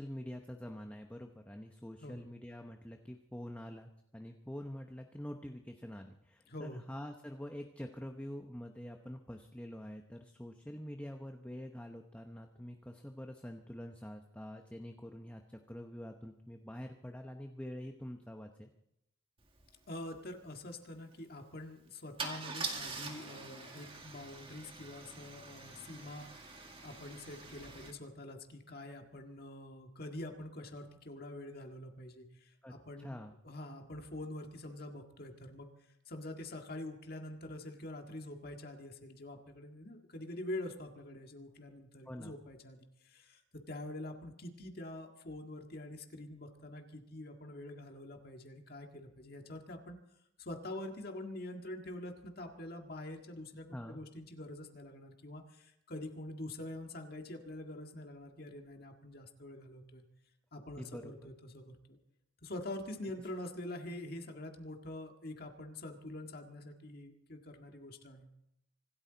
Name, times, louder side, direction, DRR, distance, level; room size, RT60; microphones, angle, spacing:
voice 1, 0.0-18.7 32.6-33.3 42.0-42.4 53.7-54.0 60.8-61.3, equal, 5° left, 4 dB, 0.8 m, -46 dB
voice 2, 6.5-6.8 19.9-26.3 26.5-33.2 33.4-35.7 36.1-43.4 43.7-50.0 50.4-60.0 60.5-62.0 62.4-68.3, left 1 dB, 50° left, 4 dB, 1.8 m, -45 dB
Car / Engine starting / Idling, 19.6-19.7 19.9-20.2 22.2-27.9, right 4 dB, 25° right, 2.0 m, -44 dB
25.5 x 13.0 x 4.0 m, 0.79 s
head